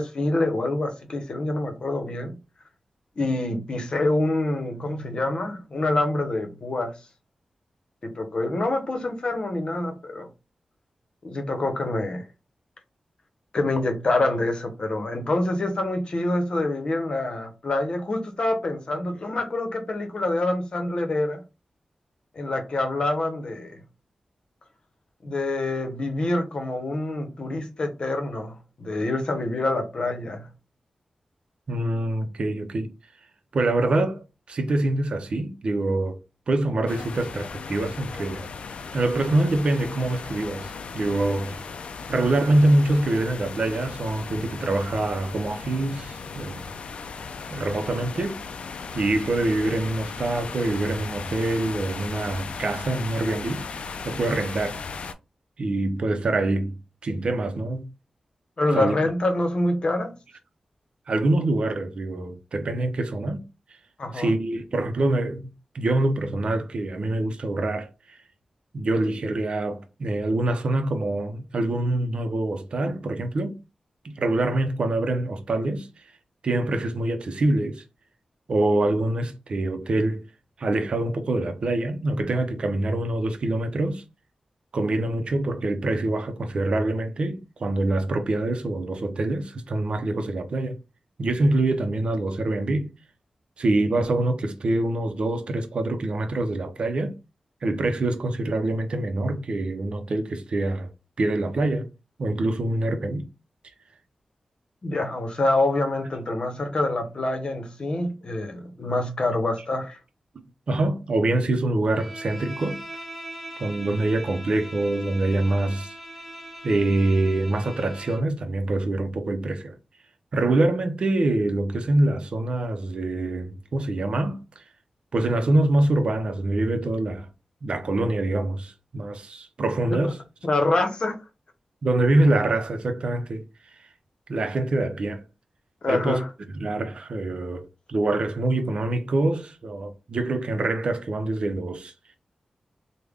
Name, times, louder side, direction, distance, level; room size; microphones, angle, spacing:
voice 1, 0.0-2.4 3.2-6.9 8.0-10.3 11.2-12.2 13.5-21.4 22.3-23.8 25.2-30.5 58.6-60.1 64.0-64.3 104.8-110.0 130.4-131.2 135.8-136.3, left 2 dB, 50° left, 0.8 m, -26 dB
voice 2, 31.7-32.9 33.5-36.2 36.5-38.5 38.9-41.6 42.1-46.6 47.5-48.4 48.9-53.8 54.0-54.8 55.6-57.9 58.7-59.0 61.1-63.4 64.1-68.2 68.7-73.6 74.0-75.9 76.4-77.8 78.5-80.2 80.6-84.0 84.7-90.8 91.2-92.9 93.6-97.2 97.6-100.9 101.2-101.9 102.2-103.3 110.7-112.8 113.6-115.9 116.6-119.8 120.3-124.6 125.1-127.3 127.6-130.2 131.8-133.4 134.3-135.2 135.9-136.2 136.5-141.9, right 2 dB, 60° right, 0.6 m, -25 dB
sound 1, 36.9-55.1, left 5 dB, 75° left, 0.4 m, -37 dB
Bowed string instrument, 111.9-118.3, right 1 dB, ahead, 0.7 m, -40 dB
3.4 x 2.2 x 3.4 m
wide cardioid pair, 100°, 2 cm